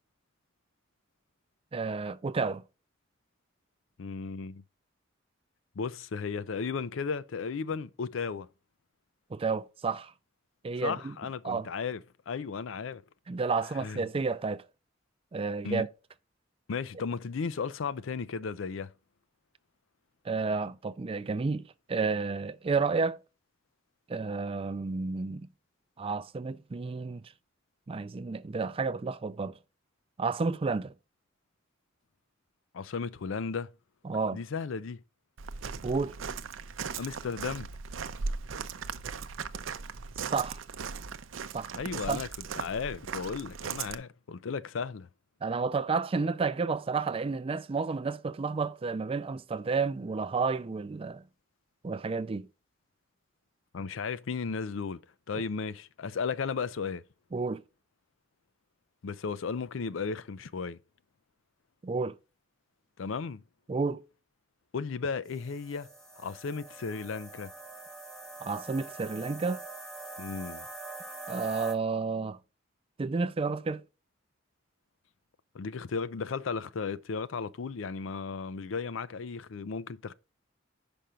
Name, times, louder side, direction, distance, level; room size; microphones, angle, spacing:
voice 1, 1.7-2.6 9.3-10.1 10.6-11.1 11.4-11.7 13.3-14.6 15.3-15.9 20.3-21.6 21.9-23.2 24.1-25.5 26.0-27.2 27.9-29.6 30.2-30.9 34.0-34.4 35.8-36.2 40.3-40.6 41.5-41.7 42.1-42.2 45.4-51.2 51.8-52.5 57.3-57.6 61.8-62.2 63.7-64.0 68.4-69.6 71.3-72.4 73.0-73.8, right 4 dB, 30° right, 0.4 m, -31 dB
voice 2, 4.0-4.6 5.8-8.5 10.8-13.0 13.8-14.0 15.6-15.8 16.7-18.9 32.7-33.7 34.3-35.0 37.0-37.7 41.8-42.3 42.5-45.1 53.7-55.0 55.3-57.0 59.0-60.8 63.0-63.4 64.7-65.9 66.2-67.5 70.2-70.7 75.5-80.1, left 5 dB, 75° left, 0.5 m, -35 dB
Walk footsteps, 35.4-44.0, right 5 dB, 75° right, 0.5 m, -38 dB
sound 1, 65.3-71.7, right 2 dB, 5° left, 0.8 m, -44 dB
5.6 x 5.2 x 6.1 m
head